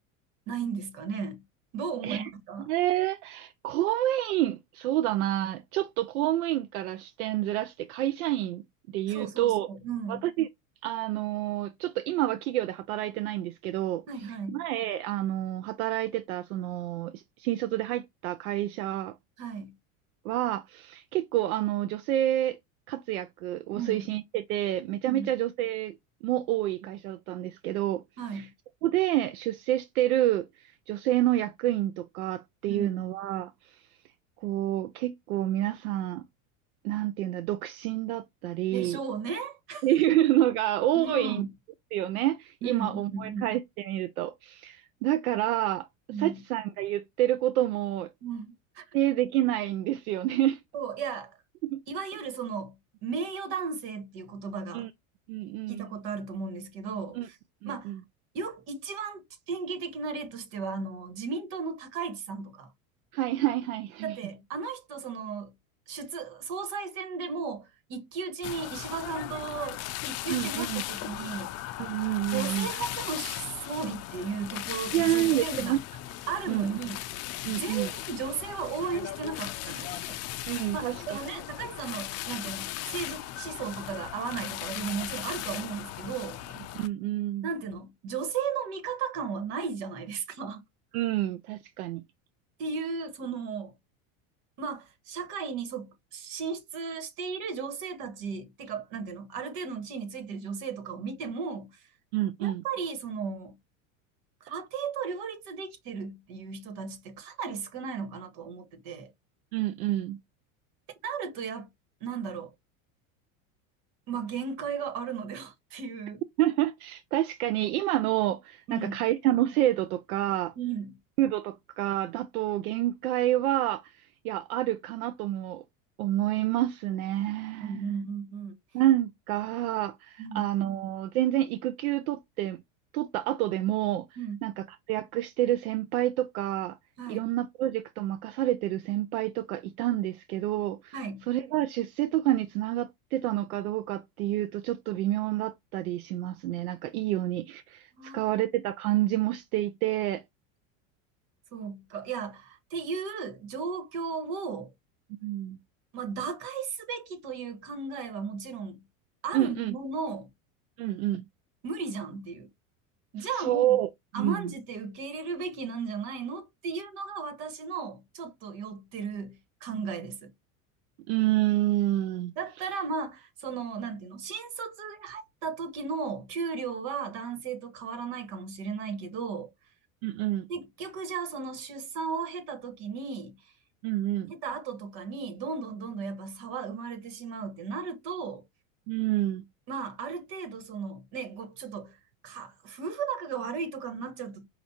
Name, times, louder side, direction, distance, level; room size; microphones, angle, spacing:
voice 1, 0.5-1.4 1.7-2.7 9.1-10.2 14.1-14.6 19.4-19.7 23.7-24.1 25.1-25.3 28.2-28.5 32.7-33.0 38.7-39.8 40.9-41.5 42.6-43.5 46.1-46.4 48.2-48.8 50.7-51.4 51.9-54.9 55.7-57.4 57.6-57.9 58.3-62.7 64.0-65.5 65.9-71.5 72.2-75.8 76.3-77.1 77.4-80.2 80.7-86.4 87.4-90.6 92.6-93.7 94.6-101.7 102.4-103.6 104.4-109.1 111.0-111.7 112.0-112.5 114.1-116.2 118.7-119.0 120.6-121.0 127.6-128.5 130.2-130.4 134.2-134.4 137.0-137.3 140.9-141.3 148.0-148.3 151.5-154.7 155.9-158.8 159.2-160.3 161.6-162.5 163.1-163.8 164.1-170.3 172.4-179.5 180.5-183.4 184.3-188.4 189.7-192.0 192.2-194.4, right 5 dB, 60° right, 1.6 m, -35 dB
voice 2, 2.7-9.7 10.1-10.5 10.8-14.0 14.5-19.1 20.2-22.6 22.9-26.0 26.2-28.0 28.3-28.5 28.8-33.8 34.4-36.2 36.8-39.0 39.8-41.5 41.9-48.1 48.9-50.6 51.6-51.8 54.7-54.9 55.3-55.9 57.2-57.3 57.6-58.0 63.1-64.2 70.3-70.8 71.8-72.7 74.9-75.8 76.5-76.8 77.4-77.9 80.4-81.2 86.7-87.5 90.9-92.0 102.1-102.6 109.5-110.2 116.4-120.5 121.2-125.6 126.0-127.9 128.7-132.6 132.9-134.0 134.4-136.8 137.1-141.0 141.3-150.2 155.2-155.6 159.3-159.7 160.8-161.2 163.2-164.5 171.1-172.3 180.0-180.5 183.8-184.3 188.9-189.4, right 14 dB, 85° right, 0.5 m, -28 dB
sound 1, 68.4-86.9, left 14 dB, 40° left, 0.5 m, -37 dB
5.2 x 2.5 x 2.8 m
supercardioid pair, 120°, 42 cm